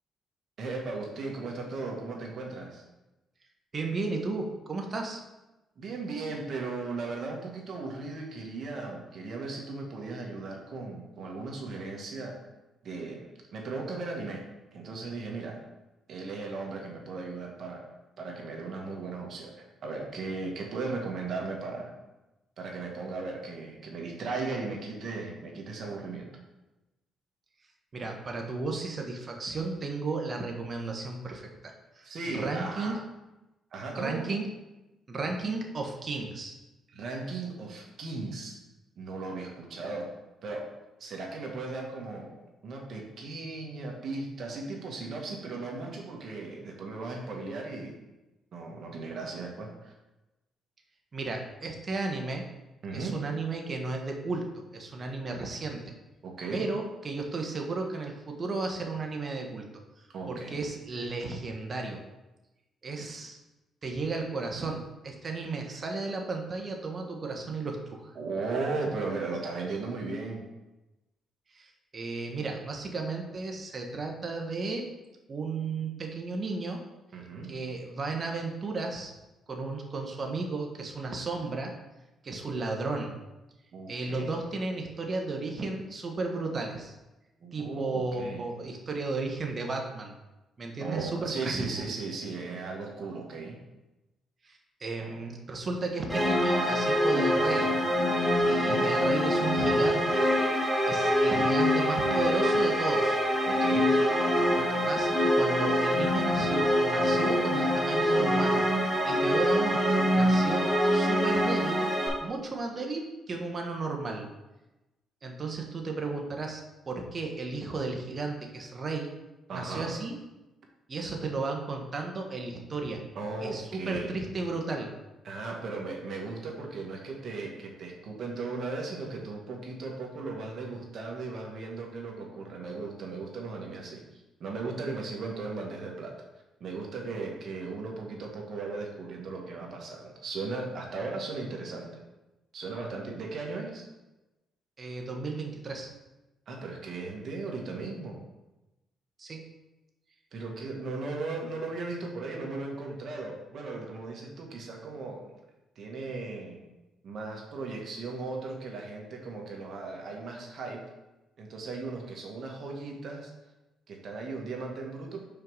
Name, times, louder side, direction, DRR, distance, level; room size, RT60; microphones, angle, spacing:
voice 1, 0.6-2.8 5.7-12.4 12.8-15.6 16.1-17.9 18.2-21.9 22.6-26.3 32.0-33.0 33.7-34.3 35.2-35.4 36.9-38.6 38.9-40.1 40.4-40.7 41.0-47.9 48.5-49.9 52.8-53.2 56.2-56.6 60.1-60.5 62.9-63.1 68.1-70.4 77.1-77.5 83.7-84.3 87.4-88.4 90.8-93.6 95.0-95.2 98.3-98.9 103.5-103.9 119.5-119.9 123.1-124.1 125.2-136.2 136.6-141.9 142.5-143.9 146.5-148.2 150.3-155.3 155.7-156.6 157.0-160.8 161.4-163.3 163.9-165.2, right 3 dB, 60° right, 0 dB, 1.7 m, -37 dB
voice 2, 3.7-5.2 27.9-32.1 32.3-33.0 34.0-34.5 35.1-36.6 51.1-52.4 52.9-55.8 56.5-59.7 60.0-62.0 62.8-63.4 63.8-68.1 71.5-74.8 75.3-76.8 77.5-79.1 79.5-81.7 82.2-83.1 83.9-86.9 87.5-90.2 90.6-91.3 91.5-91.7 94.4-97.7 98.5-100.2 100.9-103.2 104.5-108.6 109.0-109.8 110.1-111.9 112.2-114.3 115.2-119.1 119.5-120.2 120.9-123.0 123.4-124.9 144.8-145.9 149.2-149.4, right 3 dB, 40° right, 2 dB, 1.3 m, -34 dB
sound 1, 96.1-112.1, equal, 5° right, 2.1 m, -25 dB
5.6 x 4.7 x 5.4 m, 1.0 s
cardioid pair, 90°, 0 cm